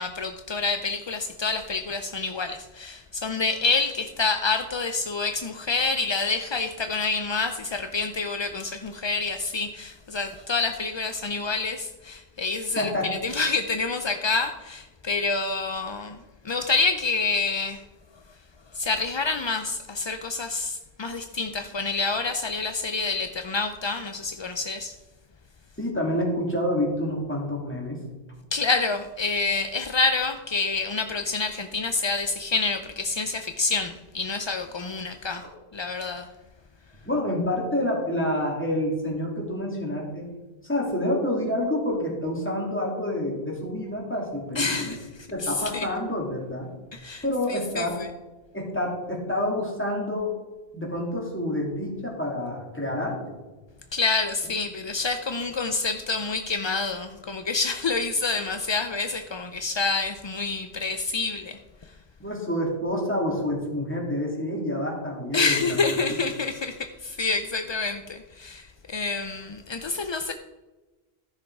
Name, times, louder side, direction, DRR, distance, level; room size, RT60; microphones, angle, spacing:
voice 1, 0.0-16.2 16.4-17.8 18.7-25.0 28.5-35.4 35.7-36.3 44.6-45.9 46.9-47.2 47.5-48.1 53.9-61.9 65.3-70.3, left 4 dB, 40° left, 7 dB, 0.4 m, -27 dB
voice 2, 12.8-13.1 25.8-28.0 35.4-35.5 37.0-40.3 40.6-44.9 45.3-46.7 47.2-48.0 48.5-50.3 50.7-53.4 62.2-65.6 66.1-66.2, left 1 dB, 10° left, -3 dB, 2.8 m, -28 dB
14.0 x 6.3 x 4.8 m, 1.2 s
omnidirectional pair, 1.1 m